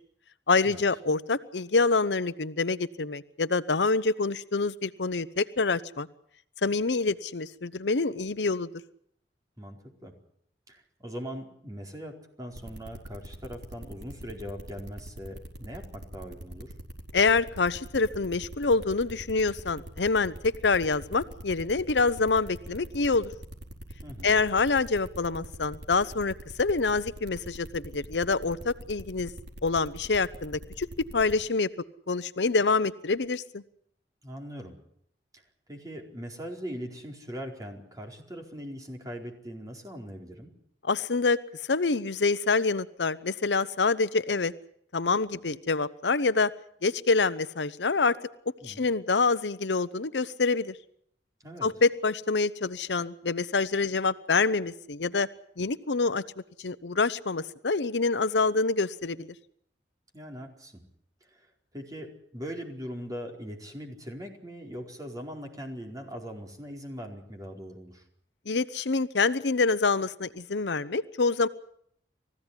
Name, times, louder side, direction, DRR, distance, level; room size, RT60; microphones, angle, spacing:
voice 1, 0.5-6.1 6.6-8.7 17.1-23.3 24.2-29.3 29.6-31.7 32.1-33.6 40.8-41.4 41.7-44.5 44.9-46.5 46.8-48.2 48.6-50.8 51.6-55.3 55.6-56.2 56.6-59.3 68.5-71.5, left 4 dB, 80° left, 14 dB, 0.9 m, -26 dB
voice 2, 9.6-10.1 10.7-16.7 24.0-24.5 34.2-34.8 35.3-35.4 35.7-40.5 48.6-48.9 51.4-51.7 60.1-60.8 61.3-61.5 61.7-68.0, equal, 20° right, 1 dB, 4.5 m, -40 dB
sound 1, 12.5-31.3, equal, 75° right, 4.7 m, -43 dB
21.5 x 15.5 x 9.9 m, 0.70 s
head